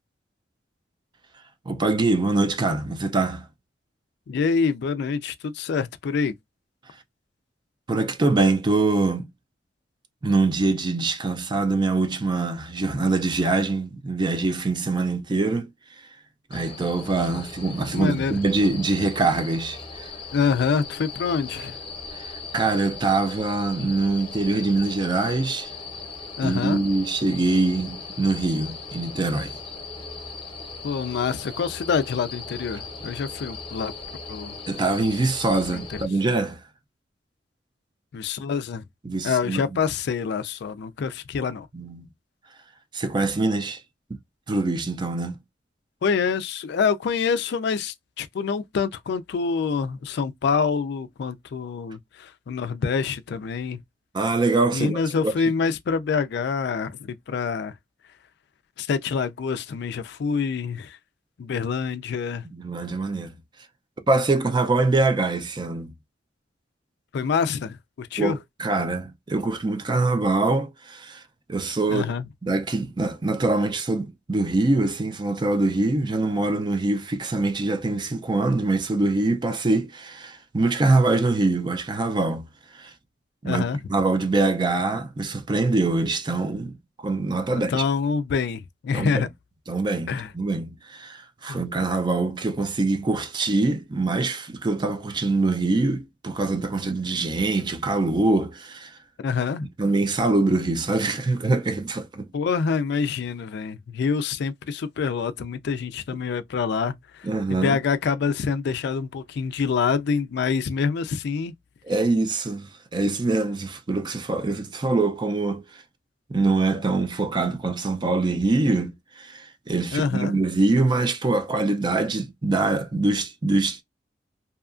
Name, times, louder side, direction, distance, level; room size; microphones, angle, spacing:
voice 1, 1.7-3.5 7.9-9.3 10.2-15.7 16.5-20.1 22.1-25.7 26.4-29.6 34.7-36.6 39.0-39.8 41.7-42.1 42.9-43.8 44.5-45.4 54.1-55.3 62.4-63.4 64.1-66.0 68.2-71.2 71.5-72.2 72.4-82.9 83.4-83.6 83.9-86.8 87.0-87.8 88.9-89.2 89.7-99.0 99.8-102.3 107.2-107.8 111.9-115.8 116.3-123.8, right 2 dB, 25° right, 0.4 m, -24 dB
voice 2, 4.3-6.3 17.9-18.4 20.3-21.8 26.4-26.8 30.8-33.9 34.3-34.5 35.7-36.0 38.1-38.8 39.2-41.7 46.0-53.8 54.7-57.7 58.8-61.0 61.4-62.4 67.1-68.4 71.9-72.2 83.4-83.8 87.5-89.3 90.1-90.3 91.5-91.6 99.2-99.7 102.3-111.5 119.9-120.4, left 5 dB, 65° left, 0.3 m, -26 dB
sound 1, 16.5-36.1, left 4 dB, 30° left, 0.8 m, -38 dB
2.7 x 2.4 x 2.4 m
head